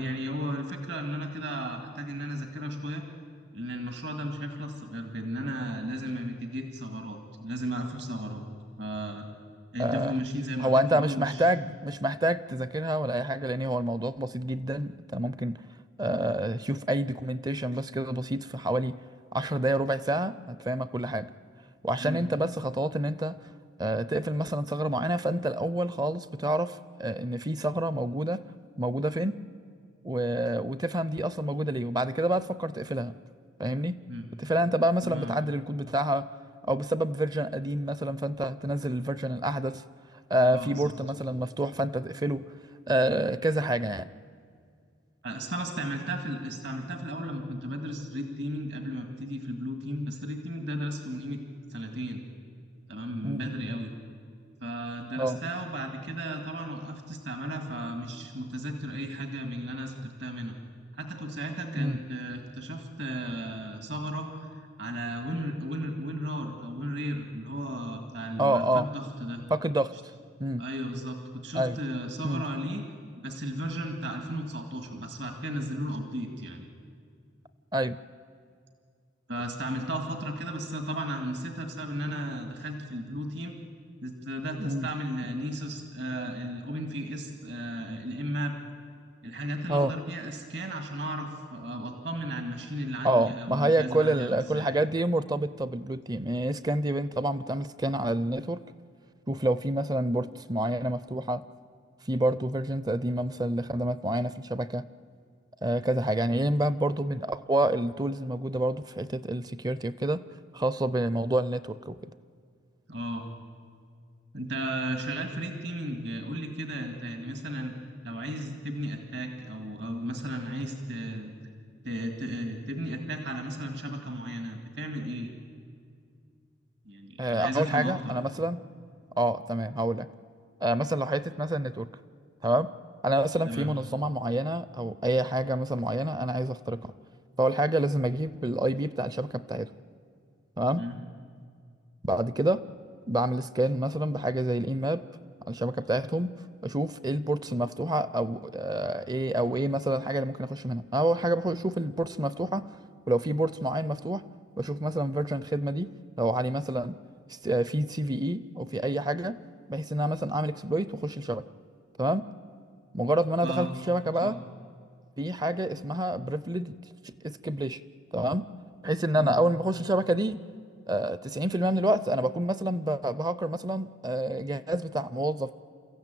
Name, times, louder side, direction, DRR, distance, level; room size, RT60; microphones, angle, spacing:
voice 1, 0.0-3.0 3.5-8.4 8.8-9.3 9.7-11.4 22.0-22.2 34.1-34.3 35.0-35.4 40.5-40.9 45.2-51.4 51.7-52.2 52.9-53.9 54.6-60.6 60.9-64.5 64.8-69.4 70.6-72.8 73.2-76.7 79.3-83.5 84.0-88.5 89.2-94.7 112.9-113.2 114.3-121.3 121.8-125.3 126.8-128.2 133.5-133.7 140.8-141.0 163.4-163.7 164.2-164.3 169.1-169.4, equal, 65° right, 4 dB, 2.1 m, -35 dB
voice 2, 9.8-10.2 10.6-15.6 16.0-19.0 19.3-21.3 21.8-23.4 23.8-28.4 28.8-29.4 30.0-33.1 33.6-34.0 34.4-36.3 36.6-39.8 40.3-42.4 42.9-44.1 53.2-53.5 55.2-55.4 61.8-62.0 68.4-68.9 69.5-69.9 70.4-70.6 71.5-71.8 72.2-72.4 77.7-78.0 84.6-84.9 89.7-89.9 93.0-98.6 99.3-101.4 102.1-104.9 105.6-110.2 110.5-112.1 127.2-128.6 129.2-130.1 130.6-131.9 132.4-132.7 133.0-136.9 137.4-139.7 140.6-140.8 142.0-142.6 143.1-145.0 145.5-146.3 146.6-152.7 153.1-154.2 154.6-155.9 156.2-157.0 157.3-159.4 159.7-161.4 162.0-162.3 162.9-164.4 165.2-166.8 167.0-167.8 168.1-168.5 168.8-170.4 170.9-175.5, right 1 dB, 20° right, 15 dB, 0.5 m, -28 dB
28.0 x 14.5 x 9.2 m, 2.2 s
head